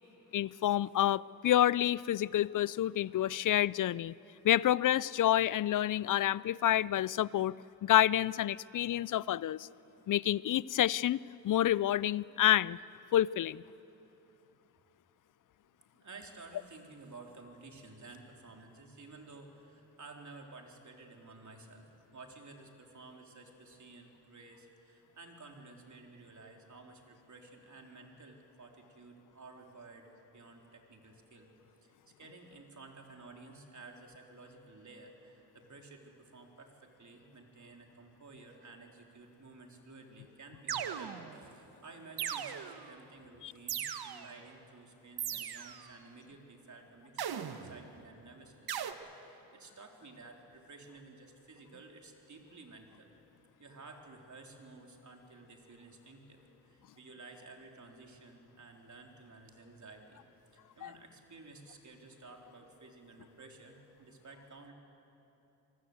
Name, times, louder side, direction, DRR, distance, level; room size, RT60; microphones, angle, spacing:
voice 1, 0.3-4.1 4.4-7.5 7.8-9.7 10.1-12.8 13.1-13.6 43.4-43.5 60.8-60.9, left 12 dB, 50° left, 22 dB, 0.5 m, -28 dB
voice 2, 15.9-30.1 30.3-31.5 31.8-48.8 49.2-53.1 53.6-60.2 60.7-64.7, right 3 dB, 45° right, 2 dB, 3.8 m, -53 dB
sound 1, 40.7-41.4 42.2-42.9 43.7-44.4 45.2-45.9 47.2-47.8 48.7-48.9, right 9 dB, 65° right, 1.4 m, -38 dB
25.5 x 19.5 x 8.0 m, 2.9 s
supercardioid pair, 55°, 41 cm